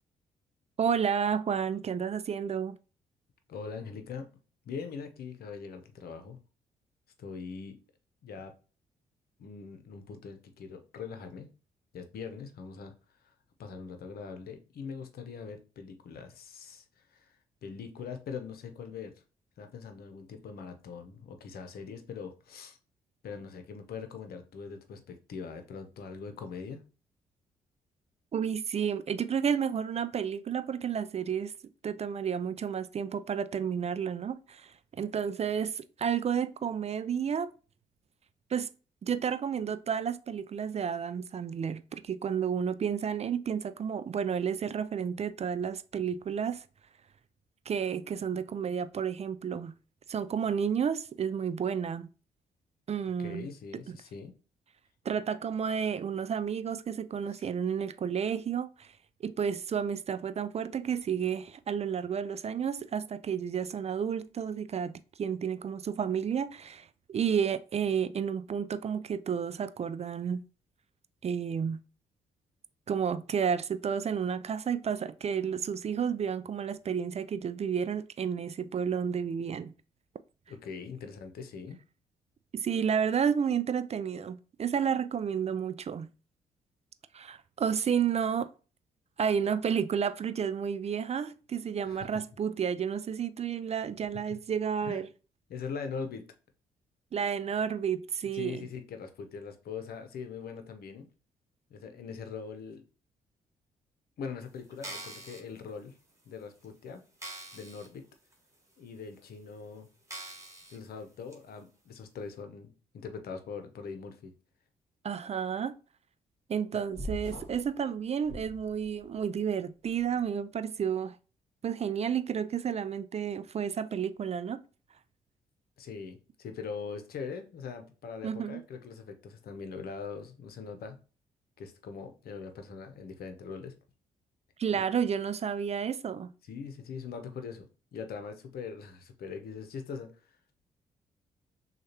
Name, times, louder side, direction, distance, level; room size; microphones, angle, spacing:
voice 1, 0.8-2.8 28.3-31.5 31.8-37.5 38.5-38.7 39.0-46.6 47.7-49.7 50.1-52.1 52.9-53.5 53.9-54.0 55.0-58.9 59.2-64.9 65.2-70.4 71.2-71.8 72.9-79.7 82.5-86.1 87.1-88.5 89.2-95.1 97.1-98.7 115.0-115.8 116.5-121.2 121.6-124.6 128.2-128.6 134.6-136.3, right 7 dB, 40° right, 0.4 m, -31 dB
voice 2, 3.5-4.3 4.6-6.4 7.2-7.8 8.2-8.5 9.4-11.5 11.9-12.9 13.6-16.8 17.6-19.1 19.6-22.8 23.2-26.8 53.2-54.3 57.3-57.4 80.5-81.8 91.8-92.1 94.8-95.1 95.5-96.3 98.3-101.1 101.7-102.8 104.2-105.9 106.3-107.0 107.5-108.1 108.8-109.9 110.7-114.3 125.8-131.0 131.6-133.7 134.7-134.8 136.5-137.6 137.9-140.1, left 5 dB, 60° left, 0.9 m, -42 dB
sound 1, 104.7-105.4 106.1-106.2 106.6-106.7 107.2-107.9 108.3-108.4 109.2-109.3 110.1-110.8 111.3-111.4, right 2 dB, 15° right, 1.7 m, -43 dB
sound 2, 116.9-117.7 118.2-119.1, equal, 25° left, 2.4 m, -41 dB
6.3 x 2.5 x 2.9 m
hypercardioid pair, 45°, 17 cm